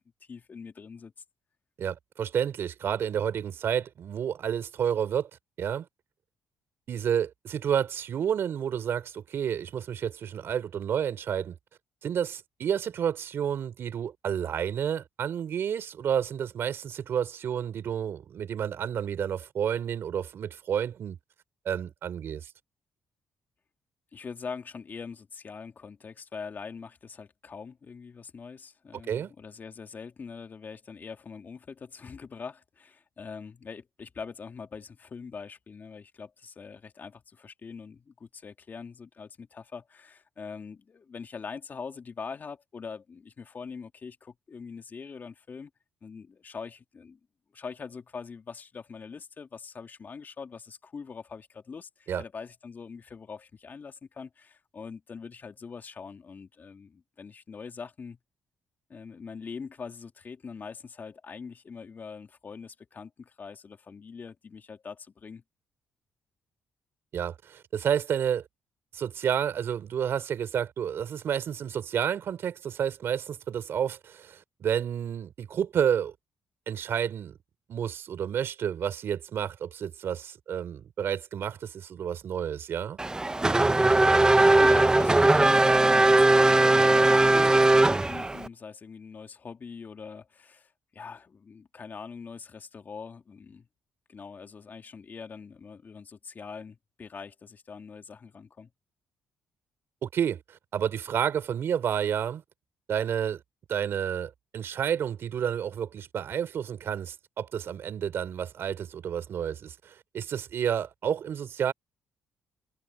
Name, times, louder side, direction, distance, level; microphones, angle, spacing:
voice 1, 0.3-1.1 24.1-45.7 46.0-47.2 47.5-58.2 58.9-65.4 84.6-93.7 94.1-98.7, left 5 dB, 45° left, 2.5 m, -43 dB
voice 2, 1.8-5.3 5.6-5.9 6.9-11.6 12.0-21.2 21.6-22.5 29.1-29.3 52.1-52.2 67.1-68.5 68.9-76.1 76.7-77.4 77.7-83.0 100.0-102.4 102.9-103.4 103.7-111.7, right 8 dB, 65° right, 3.2 m, -30 dB
Race car auto racing / Accelerating revving vroom, 83.0-88.5, right 2 dB, 15° right, 0.8 m, -20 dB
supercardioid pair, 70°, 4 cm